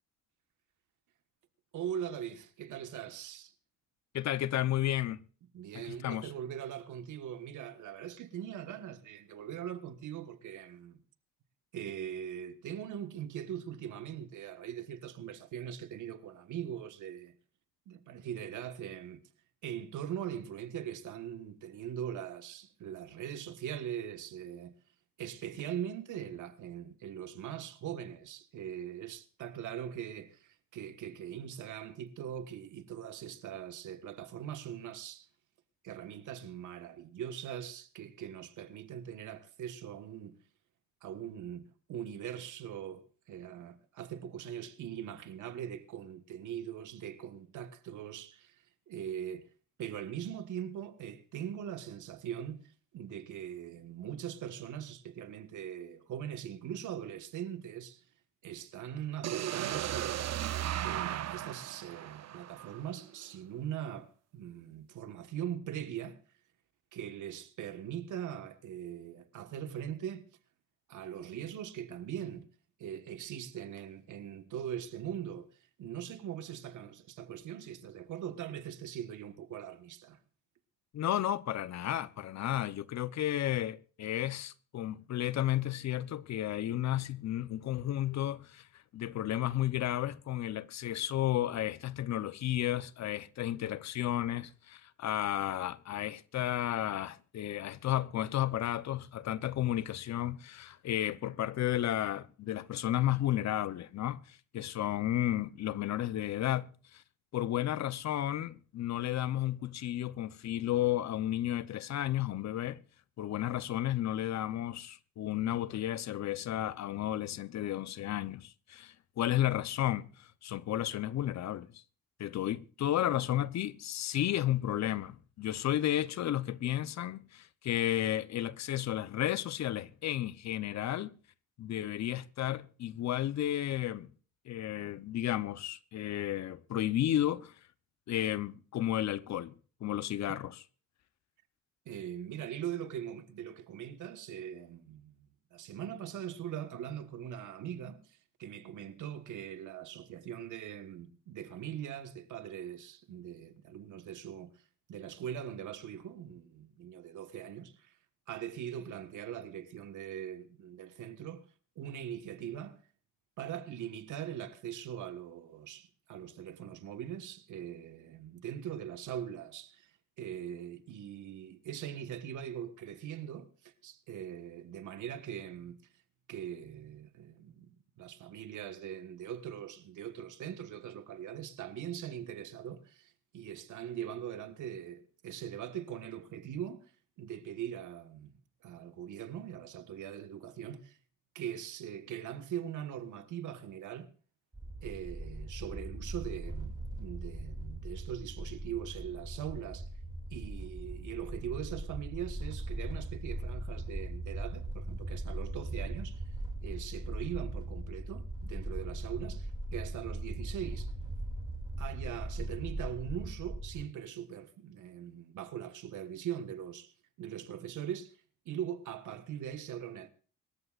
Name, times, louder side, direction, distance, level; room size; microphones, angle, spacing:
voice 1, 1.7-3.5 5.5-11.0 11.7-17.3 17.9-19.2 19.6-24.7 25.2-35.3 35.8-40.3 41.0-49.5 49.8-52.6 52.9-58.0 58.4-60.3 60.8-66.2 66.9-70.2 70.9-72.5 72.8-75.5 75.8-80.2 141.8-154.5 154.9-158.0 158.3-161.4 161.8-162.8 163.4-175.8 176.3-186.9 187.2-191.0 191.3-194.1 194.8-199.9 200.3-206.3 206.6-210.9 211.8-218.2 218.4-220.1, right 10 dB, 80° right, 1.5 m, -41 dB
voice 2, 4.1-5.2 5.7-6.3 80.9-107.0 107.3-112.8 113.2-121.8 122.2-131.1 131.6-134.1 134.5-137.5 138.1-139.5 139.8-140.6, left 12 dB, 65° left, 0.8 m, -33 dB
sound 1, 59.2-63.1, right 12 dB, 60° right, 0.7 m, -36 dB
sound 2, 194.5-213.8, right 1 dB, 15° right, 2.5 m, -39 dB
25.5 x 14.0 x 2.5 m
cardioid pair, 90°, 30 cm